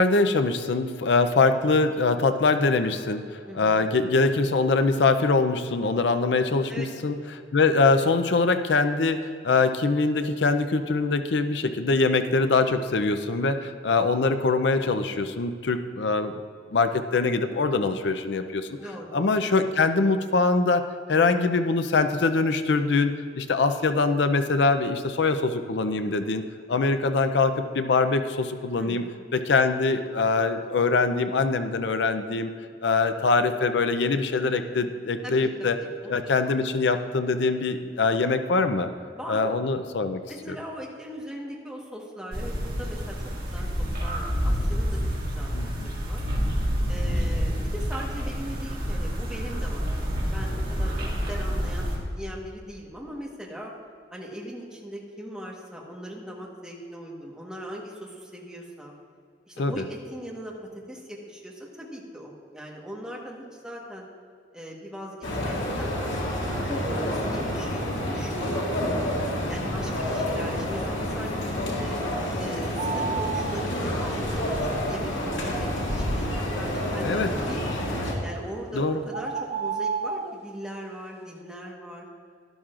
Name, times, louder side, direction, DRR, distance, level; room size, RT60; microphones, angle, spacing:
voice 1, 0.0-7.2 7.5-16.3 16.7-18.8 19.1-26.4 26.7-29.0 29.3-32.5 32.8-35.8 36.1-38.9 39.3-40.2 40.5-40.6 45.5-45.9 59.6-59.9 77.0-77.3 78.7-79.0, left 3 dB, 65° left, 9 dB, 0.5 m, -23 dB
voice 2, 3.5-3.8 6.7-6.9 18.8-19.2 28.8-29.1 35.2-36.1 36.4-36.5 39.1-39.5 40.3-45.0 45.2-46.2 46.9-51.9 52.1-53.7 54.1-58.9 59.5-60.5 60.9-64.1 64.5-65.2 65.4-69.0 69.5-72.0 72.4-76.3 76.6-77.8 78.2-82.1, equal, 5° right, -3 dB, 1.3 m, -39 dB
sound 1, 42.3-52.0, equal, 50° right, 2.0 m, -28 dB
sound 2, 65.2-78.1, left 1 dB, 90° left, 2.0 m, -28 dB
sound 3, 72.7-73.7 78.3-78.4 79.1-80.4, right 5 dB, 35° right, 0.3 m, -30 dB
12.0 x 11.5 x 2.5 m, 2.3 s
head